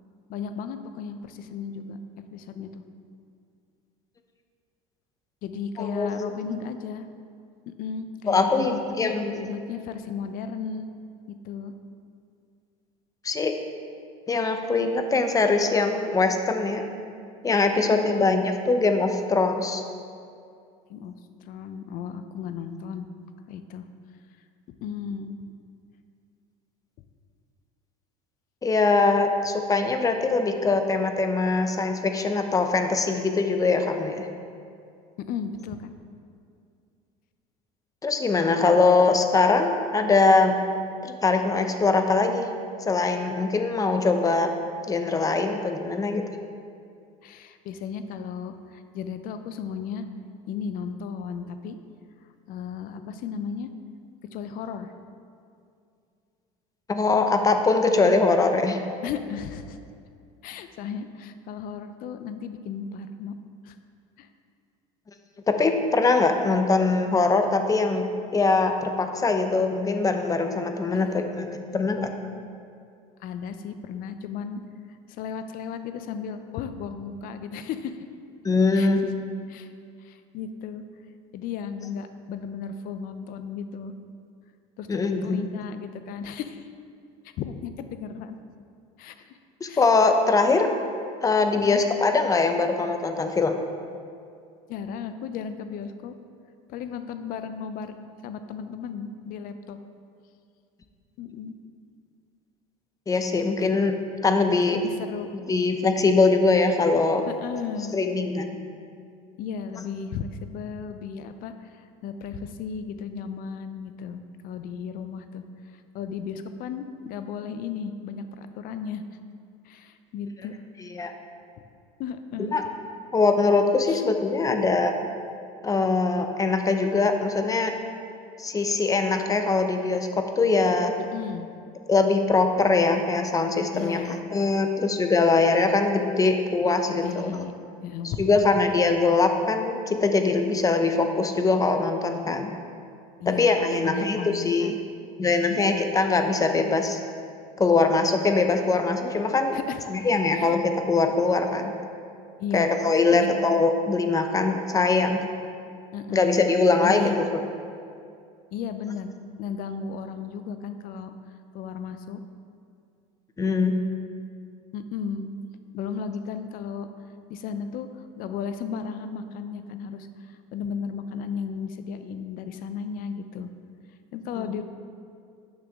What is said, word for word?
banyak banget pokoknya persisnya juga episodenya tuh. Jadi kayak oh. Robin Hood aja. Mm-mm, kayak oh, aku yang Robin versi modern gitu. Sih yang aku inget yang series yang western ya, yang episodenya banyak tuh Game of Thrones. Game of Thrones, oh aku nggak nonton kayak itu. Mm. Ya sukanya berarti lebih ke tema-tema science fiction atau fantasy gitu juga ya kamu ya? Mm-mm, betul kan. Terus gimana kalau sekarang ada tertarik mau eksplor apa lagi selain mungkin mau coba genre lain atau gimana gitu? Biasanya kalau genre itu aku semuanya ini nonton, tapi uh, apa sih namanya, kecuali horor. Oh apapun kecuali horor ya. Soalnya kalau horor tuh nanti bikin parno. Tapi pernah nggak nonton horor tapi yang ya terpaksa gitu, mungkin bareng-bareng sama temen atau gimana? Pernah nggak? Ada sih pernah, cuman selewat-selewat gitu sambil wah buang muka gitu. Hmm. Gitu. Jadi yang nggak benar-benar full nonton gitu. Terus tutup telinga gitu kan. Nggak kedengeran. Terus kalau terakhir uh, di bioskop ada nggak yang baru kamu tonton film? Jarang, aku jarang ke bioskop. Paling nonton bareng nobar sama teman-teman di laptop. Iya sih, mungkin kan lebih seru, lebih fleksibel juga ya kalau uh-uh. streaming kan. Iya, lebih fleksibel, lebih apa, privacy gitu, nyaman gitu. Kalau di rumah tuh, kalau di bioskop kan nggak boleh ini, banyak peraturannya. Gitu. Iya. Cuma kalau menurutku sih sebetulnya ada uh, enaknya juga, maksudnya sisi enaknya kalau di bioskop tuh ya mm. lebih proper ya, kayak sound systemnya mantap, terus juga layarnya kan gede, puas gitu. Yeah. Terus juga karena dia gelap kan, kita jadi bisa lebih fokus juga kalau nonton kan. Yeah. Tapi yang enaknya itu sih, nggak enaknya kita nggak bisa bebas keluar masuknya, bebas keluar masuk. Cuma kan sayang ya kalau kita keluar keluar kan. Iya. Kayak ke toilet atau beli makan, sayang nggak bisa diulang lagi gitu. Iya benar, ngeganggu orang juga kan kalau keluar masuk. Hmm. Belum lagi kan kalau di sana tuh nggak boleh sembarangan makannya kan, harus benar-benar makanan yang disediain dari sananya gitu. Dan kalau di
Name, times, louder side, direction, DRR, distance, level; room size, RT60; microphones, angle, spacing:
voice 1, 0.3-2.0 2.3-2.8 5.4-7.0 7.7-10.9 11.3-11.7 17.8-18.3 20.9-23.1 23.5-23.8 24.8-25.3 35.3-35.9 47.2-50.1 50.5-51.8 52.5-53.7 54.3-54.9 59.0-59.8 60.4-63.4 63.6-63.7 64.2-64.3 70.9-71.2 73.2-74.6 75.1-78.0 78.7-78.9 79.5-79.7 80.0-80.8 81.3-83.9 84.8-86.7 87.4-88.4 89.0-89.4 89.7-89.9 91.5-91.8 94.7-96.2 96.7-99.8 101.2-101.5 104.7-105.3 107.3-108.0 109.4-115.4 115.9-119.0 119.6-120.6 122.0-122.6 123.9-124.0 131.1-131.5 133.7-134.3 136.8-137.5 137.8-138.4 143.2-144.7 145.5-145.8 149.5-149.8 150.3-150.6 152.4-152.7 153.1-153.4 155.9-156.3 156.8-157.2 158.5-161.1 161.5-162.2 164.7-165.3 165.7-166.9 167.3-170.1 170.5-173.5 174.1-174.6, left 7 dB, 55° left, 9 dB, 0.6 m, -35 dB
voice 2, 5.8-6.3 8.3-9.3 13.2-13.5 14.3-16.9 17.4-19.8 28.6-34.3 38.0-40.6 41.0-42.5 42.8-44.5 44.9-46.2 56.9-58.8 65.5-72.1 78.4-79.0 84.9-85.5 89.6-90.7 91.2-93.6 103.1-103.9 104.2-104.8 105.3-107.2 107.9-108.6 120.9-121.1 122.5-122.6 123.1-124.9 125.6-127.7 128.4-130.9 131.9-134.0 134.3-137.4 138.0-142.5 143.3-144.8 145.2-147.0 147.6-149.6 149.9-151.8 152.5-155.3 156.1-157.4 163.4-163.7 174.4-174.5, left 3 dB, 20° left, 6 dB, 0.7 m, -22 dB
9.5 x 6.0 x 3.6 m, 2.4 s
supercardioid pair, 100°, 17 cm